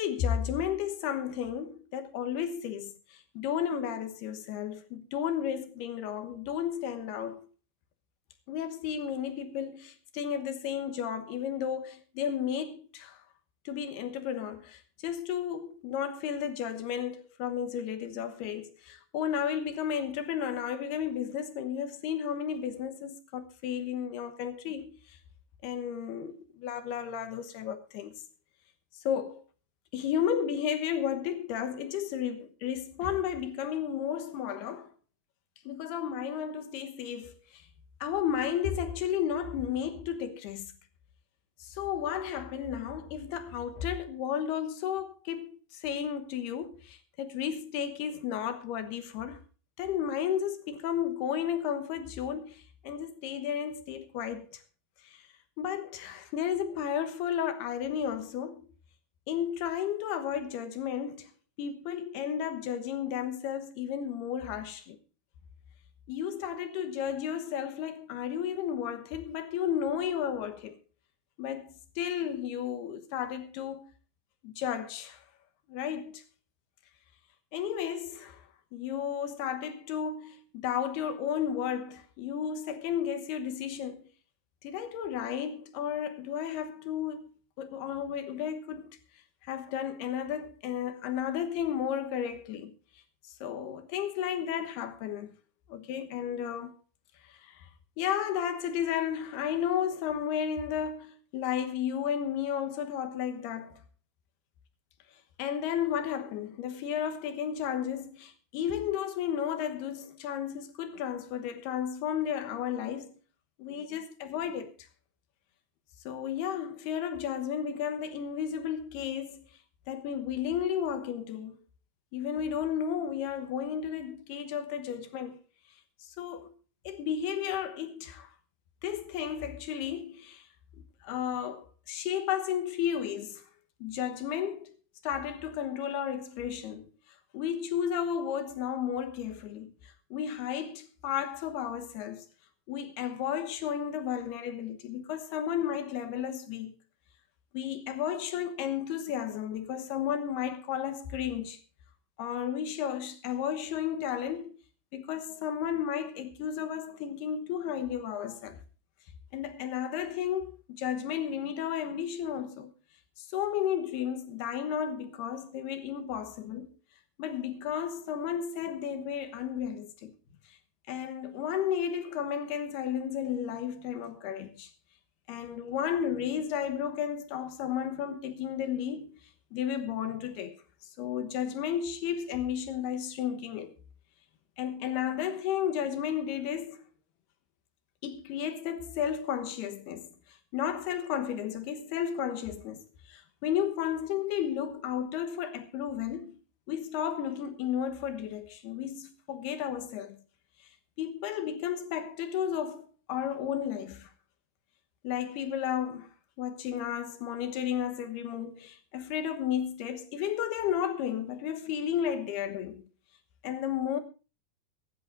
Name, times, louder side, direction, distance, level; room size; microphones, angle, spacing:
voice 1, 0.0-7.5 8.5-13.2 13.7-25.2 25.6-28.1 29.1-29.4 29.9-34.9 35.7-37.6 38.0-40.7 41.6-49.4 49.8-54.6 55.0-55.2 55.6-58.7 59.3-61.3 61.6-65.0 66.1-70.8 71.4-73.9 74.4-75.2 75.7-76.2 77.5-78.4 78.7-84.1 84.6-87.3 87.6-89.0 89.5-92.7 93.4-95.3 95.7-96.7 97.3-97.7 98.0-103.8 105.4-113.1 113.6-114.7 116.1-119.5 119.9-121.6 122.1-125.4 126.2-126.5 126.9-128.3 128.8-130.4 131.0-133.4 133.8-134.8 135.0-136.9 137.3-142.3 142.7-146.8 147.5-151.6 152.2-154.5 154.9-158.6 159.3-162.7 163.2-166.7 167.2-170.1 170.9-174.7 175.3-179.2 179.5-180.5 181.0-183.7 184.6-186.8 188.0-190.1 190.5-196.4 196.7-200.2 201.0-204.1 205.0-206.1 206.4-212.8 213.4-214.0, left 9 dB, 85° left, 3.2 m, -33 dB
23.5 x 10.5 x 2.6 m
omnidirectional pair, 4.6 m